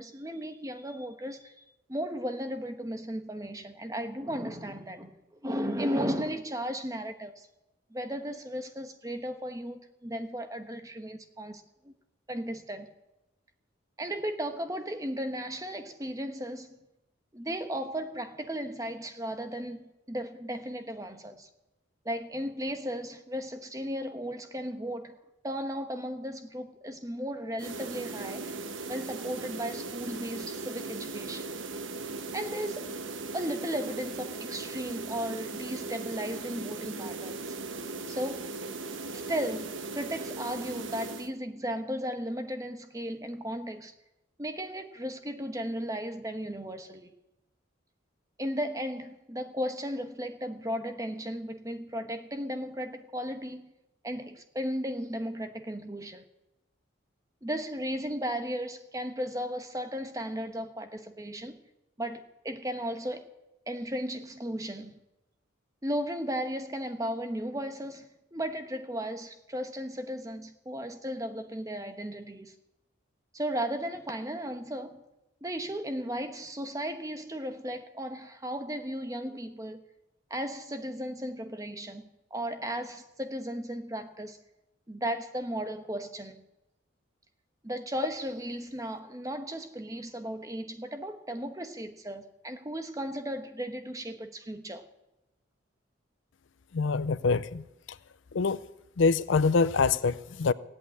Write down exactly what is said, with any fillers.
may make younger voters more vulnerable to misinformation, and I do understand that. Emotionally charged narratives, whether this risk is greater for youth than for adults, remains const- contested. And if we talk about the international experiences, they offer practical insights rather than def- definitive answers. Like in places where sixteen year olds can vote, turnout among this group is more relatively high when supported by school based civic education. And there's a little evidence of extreme or destabilizing voting patterns. So, still, critics argue that these examples are limited in scale and context, making it risky to generalize them universally. In the end, the question reflects a broader tension between protecting democratic quality and expanding democratic inclusion. This raising barriers can preserve a certain standards of participation, but it can also entrench exclusion. Lowering barriers can empower new voices, but it requires trust in citizens who are still developing their identities. So rather than a final answer, the issue invites societies to reflect on how they view young people as citizens in preparation or as citizens in practice. That's the model question. The choice reveals now not just beliefs about age, but about democracy itself and who is considered ready to shape its future. Yeah, definitely. You know, there's another aspect that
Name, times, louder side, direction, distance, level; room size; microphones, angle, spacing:
voice 1, 0.0-1.5 1.9-5.1 5.4-7.5 7.9-11.9 12.3-12.9 14.0-16.8 17.3-21.5 22.0-25.2 25.4-28.6 28.9-31.5 32.3-32.9 33.3-37.6 38.1-38.5 39.1-43.9 44.4-47.1 48.4-53.7 54.0-56.2 57.4-61.6 62.0-63.3 63.7-64.9 65.8-72.6 73.3-75.0 75.4-79.8 80.3-82.0 82.3-84.4 84.9-86.4 87.6-94.9, equal, 15° right, 1.1 m, -35 dB
sound 1, 27.6-41.3, right 3 dB, 80° right, 1.1 m, -38 dB
voice 2, 96.7-97.6 98.3-98.6 99.0-100.5, left 4 dB, 75° left, 0.5 m, -25 dB
16.5 x 8.7 x 9.5 m
head